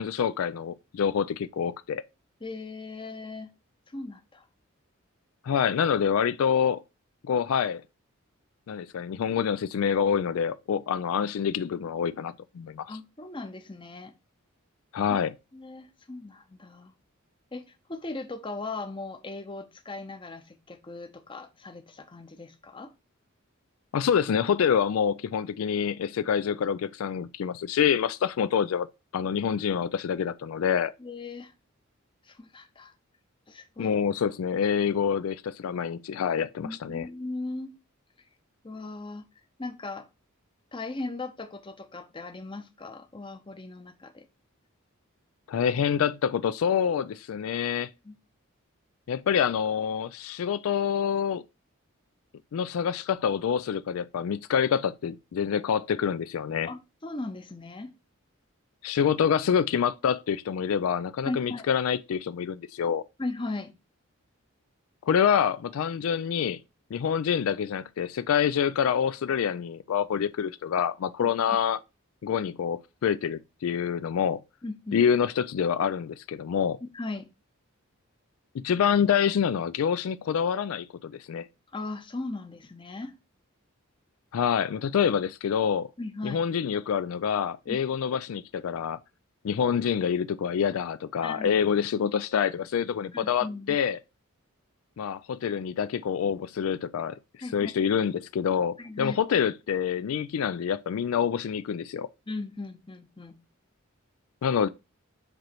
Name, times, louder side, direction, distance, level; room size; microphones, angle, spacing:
voice 1, 0.0-2.0 5.4-6.8 7.2-7.8 8.7-12.9 14.9-15.3 23.9-28.9 29.1-30.9 33.8-37.1 45.5-47.9 49.1-51.4 52.5-56.7 58.8-63.0 65.1-66.6 66.9-71.8 72.2-74.4 74.9-76.8 78.5-81.5 84.3-85.9 86.2-89.0 89.4-94.0 95.0-97.2 97.5-102.1 104.4-104.7, left 7 dB, 80° left, 0.3 m, -26 dB
voice 2, 2.4-3.5 3.9-4.5 12.9-14.1 15.5-16.9 17.5-22.9 31.0-31.5 32.2-32.9 33.5-34.0 36.6-37.7 38.6-39.2 39.6-40.1 40.7-44.3 48.0-48.2 56.7-57.9 61.2-61.7 63.2-63.7 71.2-71.6 74.6-75.0 76.9-77.3 81.7-83.1 86.0-86.4 87.7-87.8 91.2-91.6 93.1-93.8 97.4-97.7 98.8-99.2 102.3-103.4, left 2 dB, 25° left, 0.7 m, -38 dB
7.4 x 3.1 x 4.5 m
head